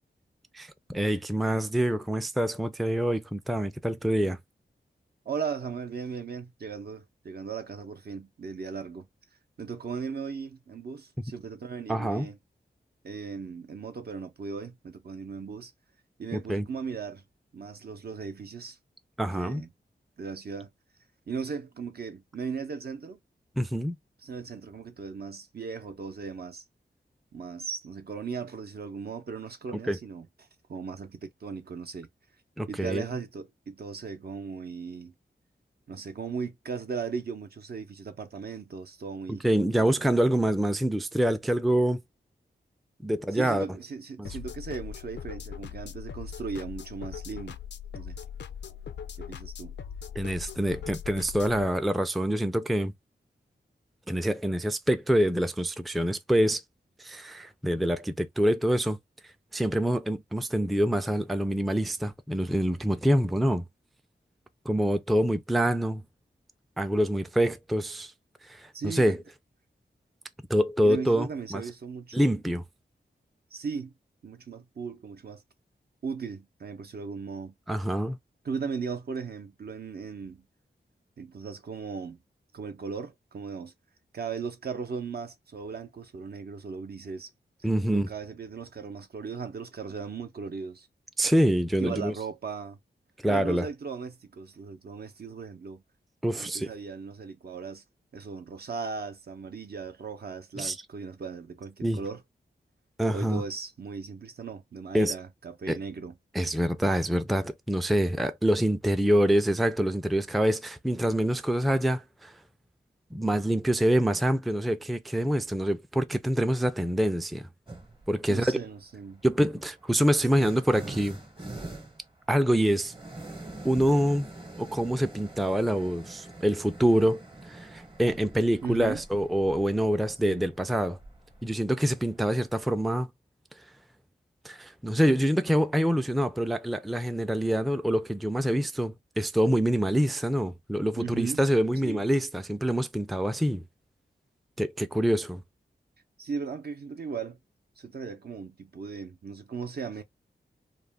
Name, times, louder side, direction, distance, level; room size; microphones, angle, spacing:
voice 1, 0.5-4.4 11.9-12.3 16.3-16.7 19.2-19.6 23.6-24.0 29.9-30.0 32.6-33.0 39.4-42.0 43.0-43.7 44.2-44.3 50.2-52.9 54.1-56.6 57.0-59.0 59.5-63.6 64.7-66.0 66.8-68.1 68.4-69.2 70.5-71.6 72.1-72.6 77.7-78.2 87.6-88.1 91.2-92.1 93.2-93.7 96.2-96.7 100.6-100.8 101.8-102.0 103.0-103.4 104.9-105.1 105.7-105.8 106.3-112.3 113.1-117.5 118.1-118.6 119.2-121.2 122.3-122.9 123.6-124.3 124.6-131.0 131.4-133.1 134.4-143.6 144.6-145.4, equal, ahead, 0.4 m, -26 dB
voice 2, 5.3-9.1 9.6-12.4 13.0-15.7 16.2-17.2 17.5-18.8 19.3-19.7 20.2-20.7 21.3-23.2 24.2-26.6 27.3-30.3 30.7-32.1 32.7-35.1 35.9-40.0 43.3-47.6 47.9-48.2 49.2-49.7 68.7-69.2 70.8-72.3 73.5-73.9 74.2-75.4 76.0-77.5 78.4-80.4 81.2-82.2 82.5-83.7 84.1-87.3 87.9-90.9 91.8-92.8 93.3-95.8 96.3-97.8 98.1-102.2 103.1-106.1 118.3-119.2 128.6-129.0 130.2-130.5 141.0-141.4 141.8-142.0 146.2-147.4 147.8-150.0, right 5 dB, 60° right, 0.6 m, -37 dB
sound 1, 44.2-51.6, left 7 dB, 70° left, 0.4 m, -40 dB
sound 2, 117.7-118.1 119.1-132.6, right 2 dB, 25° right, 0.8 m, -45 dB
2.4 x 2.1 x 3.4 m
wide cardioid pair, 75°, 19 cm